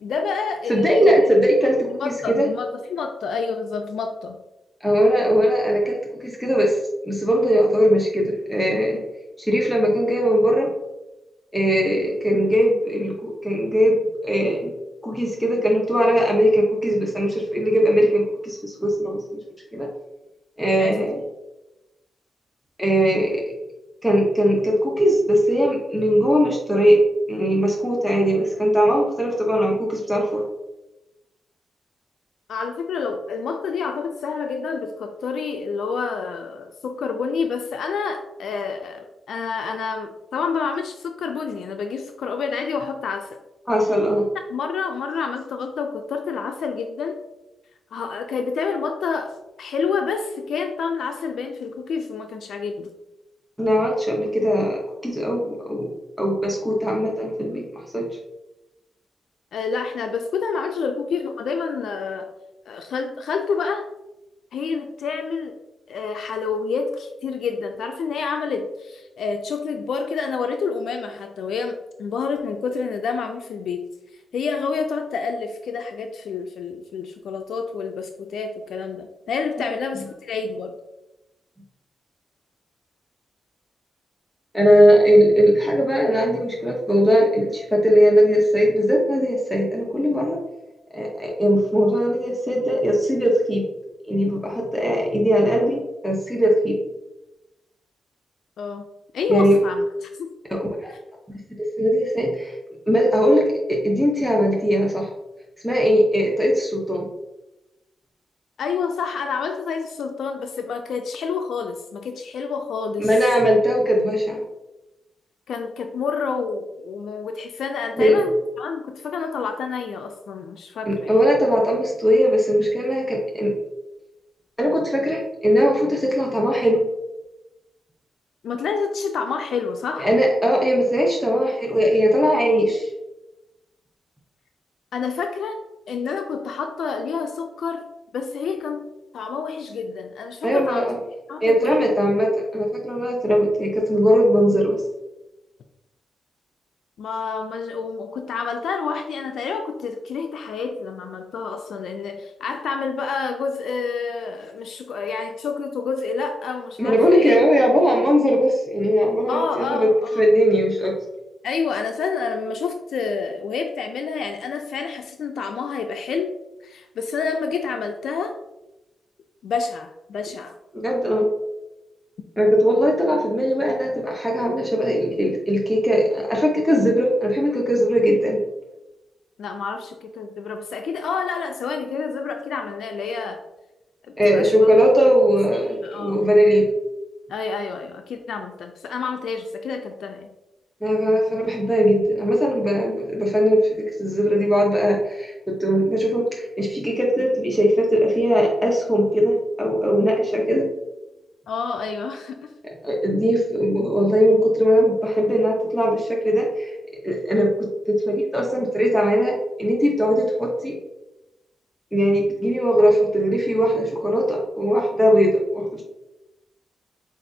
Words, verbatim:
ده بقى تصدقي ال لأ، تصدقي كلت كوكيز المَطّة، كده. المَطّة، في مَطّة أيوه بالضبط، مَطّة. هو أنا هو أنا أنا كلت كوكيز كده بس بس برضه يعتبر مش كده، آآ شريف لمّا كان جاي من برّه آآ كان جايب الكو كان جايب آآ كوكيز كده كان مكتوب عليها American cookies بس أنا مش عارفة إيه اللي جاب American cookies في سويسرا بس مش مشكلة. آآ ماشي. آآ كان كان كانت كوكيز بس هي من جوّه مش طريّة، يعني بسكوت عادي بس كان طعمها مختلف طبعًا عن الكوكيز بتاع الفرن. على فكرة لو المَطّة دي أعتقد سهلة جدًا، بتكتّري اللي هو سُكّر بُني، بس أنا آآ أنا أنا طبعًا ما باعملش سُكّر بُني، أنا باجيب سُكّر أبيض عادي وأحط عسل. عسل آه. لأ مرّة مرّة عملت غلطة وكتّرت العسل جدًا، ه كانت بتعمل مَطّة حلوة بس كان طعم العسل باين في الكوكيز وما كانش عاجبني. أنا ما عملتش قبل كده كوكيز أو أو أو بسكوت عامةً في البيت، ما حصلش. آآ لأ إحنا البسكوت أنا ما عملتش غير كوكيز، هُم دايمًا آآ خالت خالته بقى هي اللي بتعمل آآ حلويات كتير جدًا، تعرفي إن هي عملت آآ chocolate bar كده، أنا وريته لأمامة حتى وهي انبهرت من كتر إن ده معمول في البيت، هي غاوية تقعد تألِّف كده حاجات في ال في ال في الشوكولاتات والبسكوتات والكلام ده، هي اللي بتعمل لها بسكوت العيد برضه. أنا ال الحاجة بقى أنا عندي مشكلة في موضوع الشيفات اللي هي نادية السيد، بالذات نادية السيد، أنا كل مرّة آآ يعني في موضوع نادية السيد ده يا تصيب يا تخيب، يعني بابقى حاطة آآ إيدي على قلبي يا تصيب يا تخيب. آه، أي يعني وصفة عامةً. بس بس نادية السيد ما هاقول لِك أ دي أنتِ عملتيها صح، اسمها إيه، آآ طاقية السلطان. أيوه صح، أنا عملت طاقية السلطان بس ما كانتش حلوة خالص، ما كانتش حلوة ما أنا خالص. عملتها وكانت بشعة. كان كانت مُرّة و و وتحسّيها إن أنا تقريبًا وال كمان كنت فاكرة إن أنا طلّعتها نيّة أصلًا، مش م فاكرة هو يعني. أنا طلعتها مستوية بس المشكلة إنها كان إن أنا كنت فاكرة إنها المفروض هتطلع طعمها حلو. ما طلعتش طعمها حلو أنا صح؟ آه، هي ما طلعتش طعمها حلو، هي هي طالعة عيش. أنا فاكرة إن أنا كنت حاطة ليها سُكّر، بس هي كان طعمها وِحِش جدًا، أنا مش فاكرة أيوه طعمها بس ما طعمها هي كان وِحِش. اترمت عامةً، أنا فاكرة إنها اترمت، هي كانت مجرد منظر بس. ما ماش وكنت عملتها لوحدي، أنا تقريبًا كنت كرهت حياتي لمّا عملتها أصلًا، لإن قعدت أعمل بقى جزء مش شوك يعني chocolate وجزء لأ، ومش ما أنا باقول عارفة لِك هي إيه. هي عبارة عن منظر بس، يعني هي عبارة عن أنتِ آه، قاعدة آه، آه. بتفنّني مش أكتر. أيوه، أنا فعلًا أنا لمّا شُفت وهي بتعملها يعني أنا فعلًا حسّيت إن طعمها هيبقى حلو، بس أنا لمّا جيت عملتها بشعة، بشعة. بجد آه. أنا كنت والله طالعة في دماغي بقى إنها تبقى حاجة عاملة شبه ال ال الكيكة، عارفة الكيكة الزبرة؟ أنا باحب الكيكة الزبرة جدًا. لأ ما أعرفش الكيكة الزبرة، بس أكيد آه، لأ، لأ، ثواني كيكة الزبرة أكيد عملناها، اللي هي بتبقى آآ شوكولاتة شوكولاتة و آه. وفانيليا. أيوه، أيوه، أيوه، أكيد عملتها، بس أنا ما عملتهاش، بس أكيد أكلتها يعني. أنا ب فأنا باحبها جدًا، أنا مثلًا ب بافنّن في كيكة الزبرة دي، باقعد بقى كنت باشوفهم مش في كيكات كده بتبقي شايفاها بتبقى فيها أسهم كده أو أو نقشة كده، آه، أيوه. دي ف والله من كتر ما أنا باحب إنها تطلع بالشكل ده، أ أنا كنت اتفاجئت أصلًا بطريقة عمايلها، إن أنتِ بتقعدي تحطّي يعني بتجيبي مغرفة تغرفي واحدة شوكولاتة وواحدة بيضا، واحدة ش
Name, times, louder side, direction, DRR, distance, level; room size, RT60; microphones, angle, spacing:
voice 1, 0.0-1.3 1.9-4.4 20.8-21.1 32.5-43.4 44.5-47.2 47.9-52.9 59.5-62.3 62.7-63.9 64.5-65.5 65.9-73.9 74.3-80.7 98.6-98.9 99.1-100.3 100.9-101.0 108.6-113.1 115.5-121.2 128.4-130.1 134.9-135.6 135.9-137.8 138.1-138.8 139.1-140.9 141.3-141.8 147.0-157.4 159.3-160.2 161.4-166.3 166.6-168.3 169.4-170.6 179.4-183.4 184.1-184.7 185.8-186.2 187.3-190.3 191.0-191.2 201.5-202.5, left 5 dB, 85° left, 5 dB, 0.3 m, -28 dB
voice 2, 0.7-2.5 4.8-6.8 7.0-9.0 9.5-10.7 11.5-14.0 14.2-14.7 15.0-19.4 19.7-19.9 20.6-21.2 22.8-23.4 24.0-30.4 43.7-44.3 53.6-55.9 56.2-58.1 84.5-90.4 90.9-93.6 94.1-96.8 99.3-99.6 100.5-100.9 101.8-102.5 102.9-105.1 105.6-107.1 113.0-114.4 118.0-118.2 120.9-123.5 124.6-126.8 130.0-132.9 140.4-141.0 141.4-144.8 156.8-159.9 160.2-161.0 170.7-171.3 172.4-178.4 184.2-186.7 190.8-200.7 202.8-206.7 207.0-210.7 211.9-215.8, equal, 5° left, -2 dB, 0.8 m, -19 dB
7.4 x 2.5 x 2.7 m, 0.97 s
cardioid pair, 95°, 0 cm